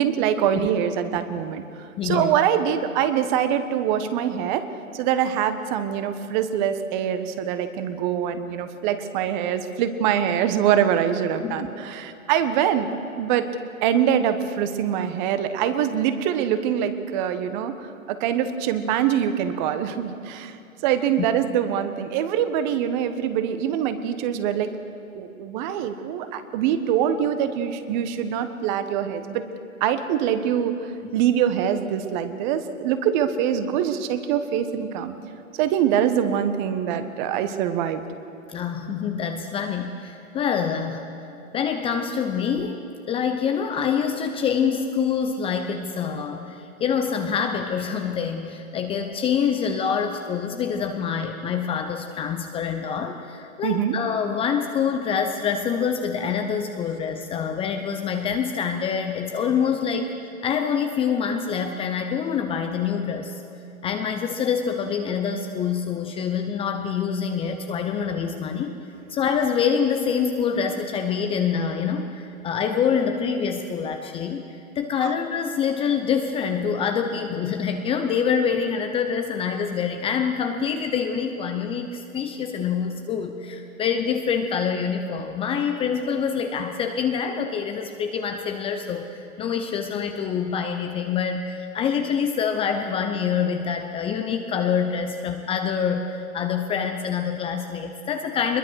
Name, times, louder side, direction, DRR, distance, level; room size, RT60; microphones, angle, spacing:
voice 1, 0.0-1.6 2.0-4.6 4.9-12.9 13.2-13.5 13.8-20.6 20.8-24.7 25.1-29.4 29.8-35.1 35.6-38.0 53.6-53.9 75.0-75.1, right 9 dB, 35° right, 10 dB, 1.4 m, -24 dB
voice 2, 2.0-2.3 11.4-11.7 38.5-41.0 41.5-42.8 43.1-60.1 60.4-63.4 63.8-68.8 69.1-98.6, left 7 dB, 15° left, 5 dB, 0.7 m, -26 dB
23.0 x 21.5 x 6.4 m, 2.7 s
hypercardioid pair, 130°, 41 cm